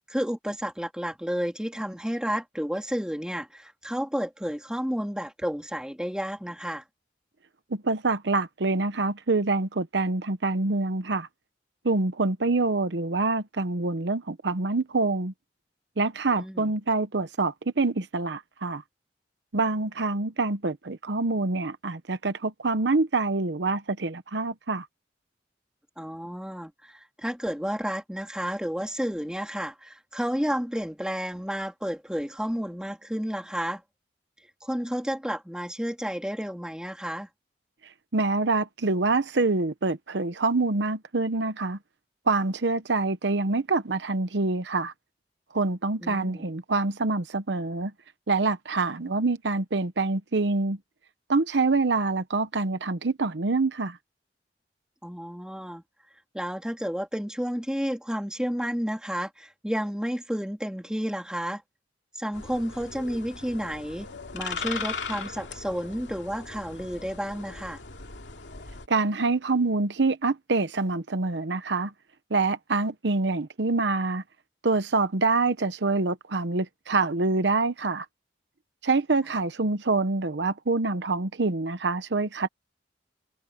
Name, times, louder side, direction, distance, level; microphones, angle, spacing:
voice 1, 0.1-6.8 16.3-16.7 26.0-33.8 34.6-37.3 46.0-46.5 55.0-55.8 56.3-61.6 62.1-64.1 64.3-67.8, equal, 5° right, 3.0 m, -31 dB
voice 2, 7.7-11.3 11.8-15.3 16.0-18.8 19.5-24.9 38.1-41.8 42.3-44.9 45.5-47.9 48.3-50.8 51.3-54.0 68.9-71.9 72.3-74.2 74.6-78.1 78.8-82.5, right 3 dB, 80° right, 0.9 m, -26 dB
sound 1, 62.3-68.9, left 5 dB, 85° left, 2.6 m, -38 dB
head